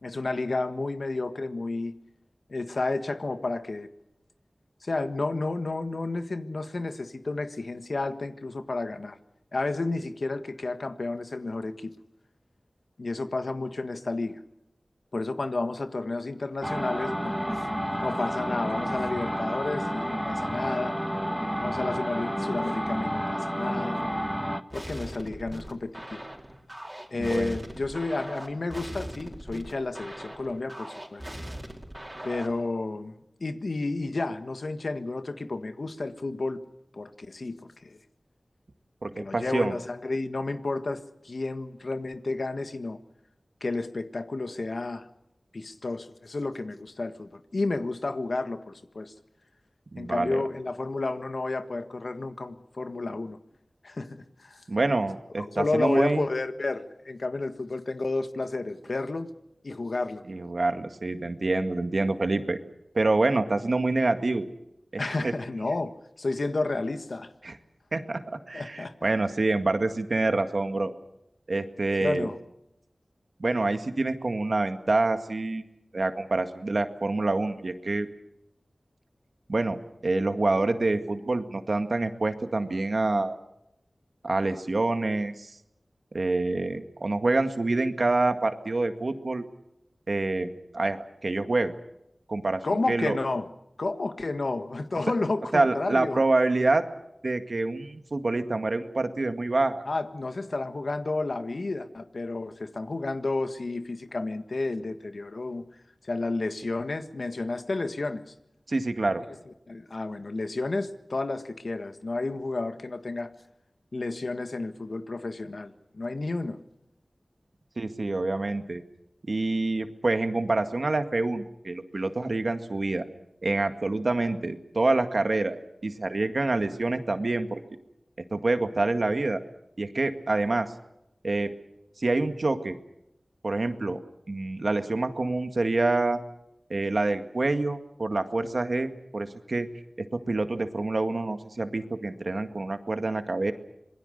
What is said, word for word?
Es una liga muy mediocre, muy, está hecha como para que, o sea, no, no, no, no, no se necesita una exigencia alta incluso para ganar. A veces ni siquiera el que queda campeón es el mejor equipo. Y eso pasa mucho en esta liga. Por eso cuando vamos a torneos internacionales no, no pasa nada. Vamos a la Libertadores y no pasa nada. Vamos a la Suramericana y no pasa nada. Porque nuestra liga no es competitiva. Eh, yo soy, a, a mí me gusta, sí, soy hincha de la Selección Colombia, por supuesto. Pero, y, y, y ya, no soy hincha de ningún otro equipo. Me gusta el fútbol porque sí, porque, porque no llevo la sangre y no me importa quién realmente gane, sino que el espectáculo sea vistoso. Eso es lo que me gusta del fútbol. Y me gusta jugarlo, por supuesto. En vale. cambio, en la Fórmula uno no voy a poder correr nunca un Fórmula uno. Bueno, está solo lo voy muy... a poder ver. En cambio, en el fútbol tengo dos placeres: verlo y jugarlo. Y jugarlo, sí, te entiendo, te entiendo, Felipe. Pero bueno, está siendo muy negativo. No, estoy siendo realista. Bueno, sí, en parte sí tienes razón, bro. Este, claro. Bueno, ahí sí tienes como una ventaja, sí, a comparación de la Fórmula uno. Y es que, bueno, eh, los jugadores de fútbol no están tan expuestos también a a lesiones, eh, o no juegan su vida en cada partido de fútbol eh, a, que ellos juegan. Comparación ¿Cómo que, que lo, no? ¿Cómo que no? Todo lo o sea, contrario. La probabilidad de que un futbolista muera en un partido es muy baja. Ah, no se estarán jugando la vida, pero se están jugando, sí, físicamente el deterioro, o sea, las lesiones. ¿Mencionaste lesiones? Sí, sí, claro. Ah, bueno, lesiones, todas las que quieras. No hay un jugador que no tenga lesiones en el fútbol profesional, no hay ni uno. Sí, sí, obviamente. Y pues en comparación a la F uno, que los pilotos arriesgan su vida en absolutamente todas las carreras y se arriesgan a lesiones también, porque esto puede costarles la vida. Y es que además, eh, si hay un choque, por ejemplo, la lesión más común sería eh, la del cuello por la fuerza G. Por eso es que estos pilotos de Fórmula uno, no sé si has visto que entrenan con una cuerda en la cabeza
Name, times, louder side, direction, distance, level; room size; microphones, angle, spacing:
voice 1, 0.0-1.9 2.5-3.9 4.8-9.2 9.5-11.9 13.0-14.4 15.1-17.3 18.0-21.0 21.6-24.0 24.7-26.2 27.1-31.3 32.2-33.1 33.4-36.6 36.9-38.0 39.2-43.0 43.6-45.1 45.5-49.1 50.0-53.4 53.8-54.6 55.4-59.3 59.6-60.2 65.0-67.3 68.5-69.1 72.0-72.4 92.6-93.5 93.8-96.2 99.8-105.6 106.0-108.3 109.7-113.3 113.9-116.6, left 2 dB, 70° left, 1.6 m, -31 dB
sound 1, 16.6-24.6, equal, 5° right, 1.5 m, -30 dB
sound 2, 24.7-32.7, right 1 dB, 20° right, 4.5 m, -40 dB
voice 2, 27.2-27.6 39.0-39.8 49.9-50.4 54.7-56.3 60.3-62.6 62.9-64.5 64.9-65.3 67.4-67.6 67.9-68.2 68.5-70.9 71.5-72.3 73.4-75.6 75.9-78.1 79.5-79.8 80.0-83.4 84.2-85.5 86.1-89.4 90.1-91.7 92.3-93.2 95.5-96.8 97.2-99.8 108.7-109.2 117.8-118.8 119.2-123.0 123.4-127.6 128.3-129.4 129.8-130.7 131.2-131.5 132.0-132.8 133.4-134.0 134.3-136.2 136.7-139.7 140.0-143.5, right 2 dB, 65° right, 1.9 m, -27 dB
26.5 x 21.5 x 6.6 m
wide cardioid pair, 40°, 0 cm